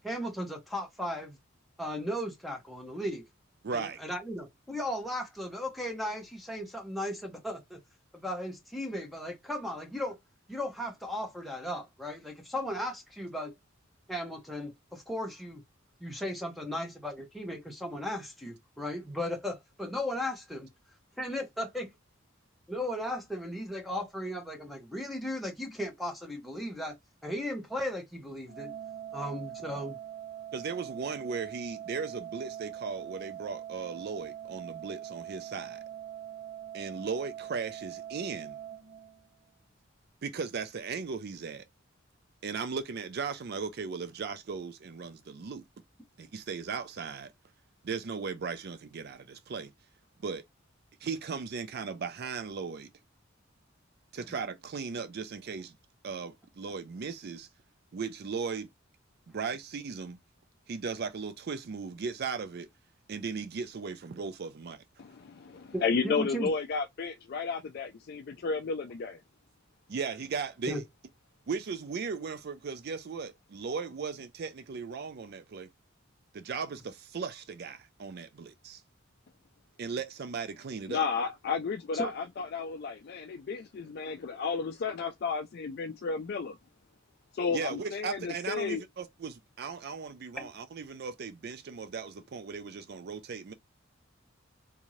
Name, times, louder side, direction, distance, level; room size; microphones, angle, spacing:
voice 1, 0.0-1.4 1.8-3.2 3.7-7.8 8.1-10.2 10.5-13.5 14.1-15.6 16.0-20.7 21.2-21.9 22.7-27.0 27.2-28.7 29.1-30.0 65.7-66.5 70.7-70.8 81.9-82.1 90.3-90.4, left 1 dB, ahead, 0.8 m, -36 dB
voice 2, 3.6-4.0 30.5-35.8 36.7-38.6 40.2-41.7 42.4-45.6 46.2-47.3 47.8-49.7 50.2-50.4 51.0-52.9 54.1-55.8 56.0-57.5 57.9-58.7 59.3-60.2 60.7-62.7 63.1-64.8 69.9-70.8 71.5-75.7 76.3-78.8 79.8-81.0 87.5-93.5, right 5 dB, 50° right, 0.4 m, -37 dB
Organ, 28.4-39.5, right 10 dB, 75° right, 2.2 m, -43 dB
voice 3, 65.0-69.2 80.9-86.6 87.3-88.8, left 5 dB, 50° left, 0.4 m, -32 dB
3.7 x 2.6 x 3.0 m
head